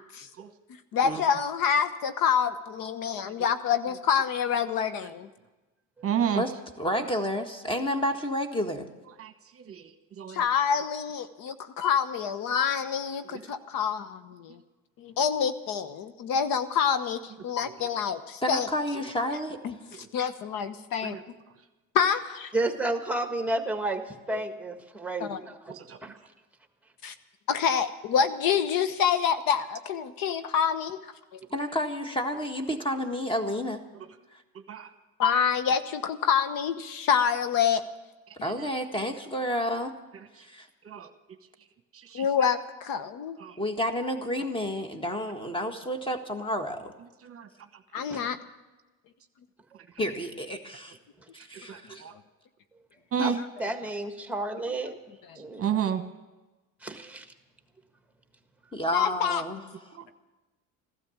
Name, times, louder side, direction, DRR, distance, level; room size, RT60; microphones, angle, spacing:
voice 1, 0.9-5.3 10.3-14.6 15.0-18.7 19.6-21.2 21.9-22.5 24.3-24.4 25.2-25.4 27.0-27.1 27.5-31.0 31.3-31.4 35.2-37.8 42.1-43.4 47.9-48.4 53.4-53.5 58.9-59.4, left 7 dB, 60° left, 10 dB, 1.1 m, -27 dB
voice 2, 6.0-6.4 7.0-7.1 9.2-10.4 13.3-13.4 19.9-20.1 21.0-21.2 25.7-26.0 34.7-34.9 38.4-38.7 40.9-41.4 41.9-42.5 43.4-43.6 47.2-47.5 51.4-51.8 53.1-53.4 55.6-56.0 59.9-60.0, right 9 dB, 35° right, 8 dB, 1.1 m, -32 dB
voice 3, 6.8-8.9 18.4-19.8 31.5-33.8 38.4-39.9 43.6-46.9 50.0-51.0 51.5-51.9 53.2-53.4 58.7-59.6, equal, 15° left, 7 dB, 1.7 m, -30 dB
voice 4, 22.5-25.7 26.0-26.2 48.1-48.3 53.2-53.3 53.6-54.9 55.4-55.7 56.8-57.3, right 2 dB, 5° right, 6 dB, 1.5 m, -31 dB
15.0 x 12.5 x 7.2 m, 1.1 s
supercardioid pair, 100°, 38 cm